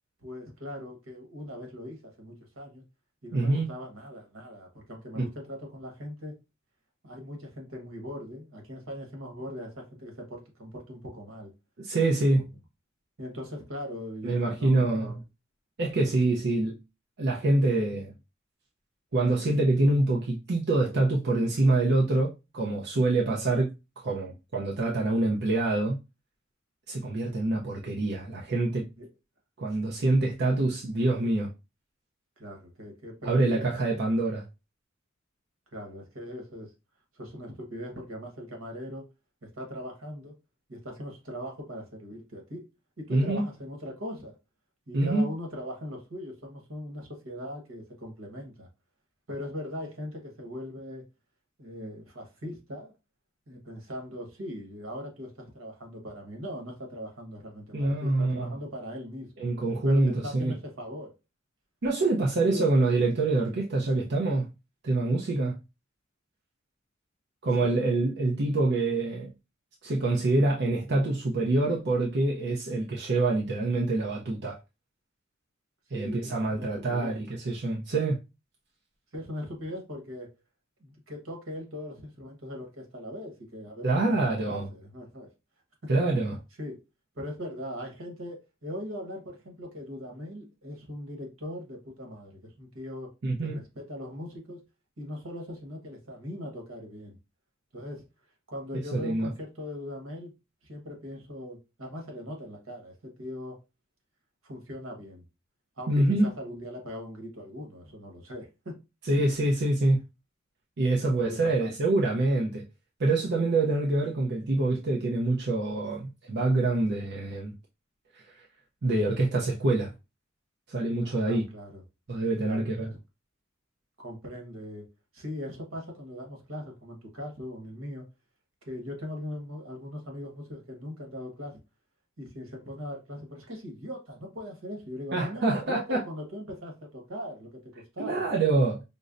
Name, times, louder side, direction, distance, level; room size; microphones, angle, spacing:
voice 1, 0.2-2.8 3.2-6.4 7.0-11.5 12.3-12.4 13.2-15.2 29.0-29.1 32.4-33.7 35.7-36.7 37.1-39.1 39.4-40.3 40.7-42.6 43.0-44.3 44.9-48.7 49.3-51.0 51.6-52.9 53.5-59.5 59.8-61.1 62.5-62.7 67.6-67.7 75.9-77.1 79.1-80.3 80.8-85.3 85.8-85.9 86.6-86.8 87.1-93.1 93.4-94.6 95.0-97.2 97.7-98.1 98.5-100.3 100.6-103.6 104.4-105.2 105.8-106.0 106.4-108.8 109.5-109.7 111.1-111.7 121.0-121.8 122.4-123.0 124.0-124.9 125.1-128.0 128.7-131.6 132.2-138.2, equal, 80° right, 1.2 m, -40 dB
voice 2, 3.3-3.7 5.2-5.3 11.8-12.5 14.2-15.2 15.8-16.8 17.2-18.1 19.1-23.7 24.0-26.0 26.9-28.9 29.6-31.5 33.2-34.4 43.1-43.4 44.9-45.3 57.7-58.5 59.4-60.5 61.8-64.5 64.8-65.6 67.4-69.3 69.8-74.6 75.9-78.2 83.8-84.7 85.9-86.4 93.2-93.6 98.9-99.3 105.9-106.3 109.0-110.0 110.8-112.6 113.0-117.5 118.1-118.5 118.8-119.9 120.7-121.5 122.1-122.9 135.1-136.0 138.0-138.8, right 2 dB, 55° right, 0.5 m, -26 dB
5.2 x 2.1 x 2.4 m
head